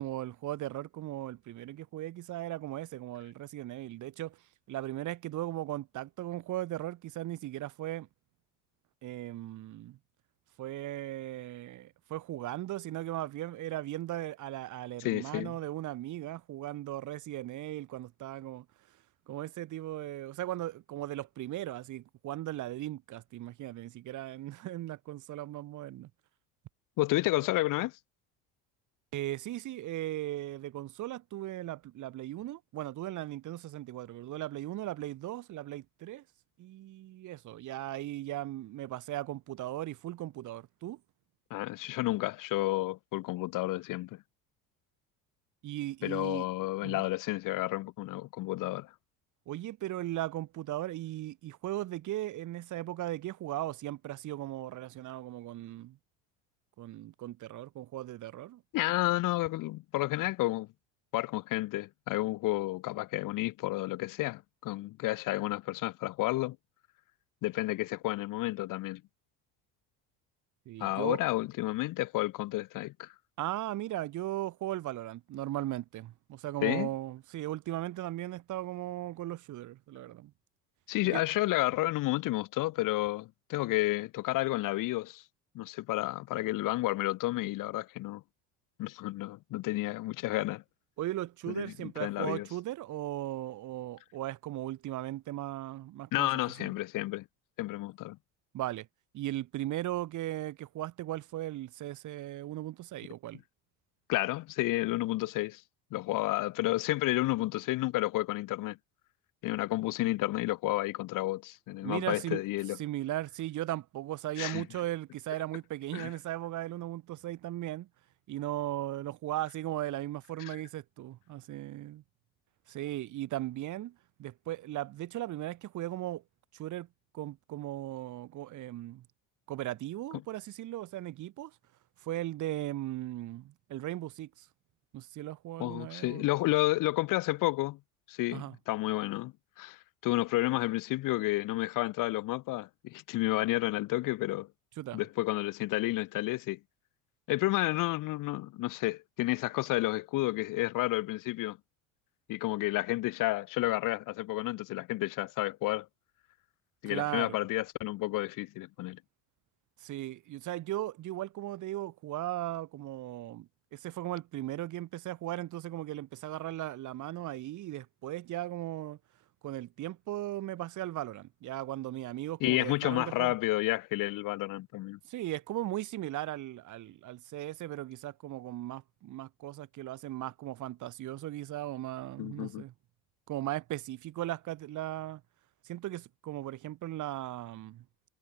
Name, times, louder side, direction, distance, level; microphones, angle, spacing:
voice 1, 0.0-4.4 4.7-8.1 9.0-10.0 10.6-18.6 19.3-26.1 29.1-36.2 36.6-41.0 45.6-46.4 46.8-47.1 49.5-56.0 56.8-58.6 70.6-71.2 73.4-80.3 81.0-81.2 91.0-96.3 96.6-96.7 98.5-98.9 99.1-103.4 111.8-112.4 112.8-117.9 118.3-122.0 122.7-126.2 126.5-126.9 127.1-129.0 129.5-131.5 132.0-134.5 134.9-136.3 138.3-138.6 144.8-145.0 156.8-157.4 159.8-169.0 169.4-173.3 175.1-182.7 183.3-185.2 185.6-187.8, right 14 dB, 55° right, 3.3 m, -37 dB
voice 2, 15.0-15.5 27.0-27.9 41.5-44.1 46.0-48.9 58.7-60.7 61.1-66.6 67.4-69.0 70.8-73.1 76.6-76.9 80.9-85.2 85.5-88.2 88.8-90.6 91.5-92.5 96.1-97.2 97.6-98.2 104.1-105.6 105.9-108.8 109.4-112.8 114.4-114.6 115.9-116.1 120.4-120.6 135.6-137.8 138.1-144.5 144.9-146.6 147.3-151.6 152.3-155.9 156.8-159.0 172.4-175.0 182.2-182.6, left 18 dB, 60° left, 1.6 m, -31 dB
cardioid pair, 125°, 36 cm